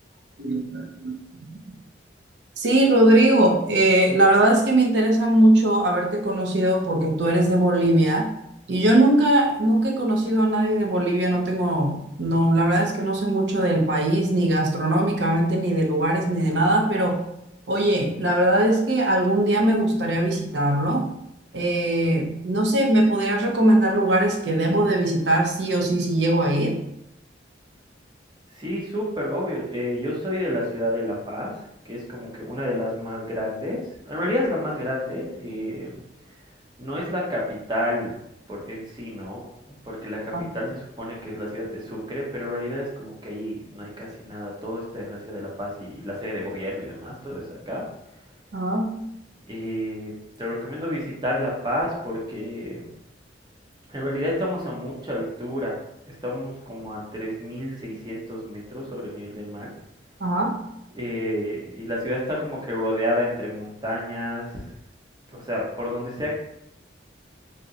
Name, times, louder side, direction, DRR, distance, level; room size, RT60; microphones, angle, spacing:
voice 1, 0.4-1.2 1.7-1.8 2.6-8.3 8.7-17.3 17.7-21.1 21.5-26.8 40.3-40.5 48.5-49.0 60.2-60.6, right 1 dB, 70° right, 1 dB, 0.6 m, -20 dB
voice 2, 28.5-31.5 31.8-36.0 36.8-38.2 38.5-47.9 49.5-52.9 53.9-55.8 56.2-59.7 60.9-64.6 65.3-66.3, left 1 dB, 25° right, -3 dB, 0.8 m, -30 dB
2.7 x 2.2 x 3.7 m, 0.79 s
head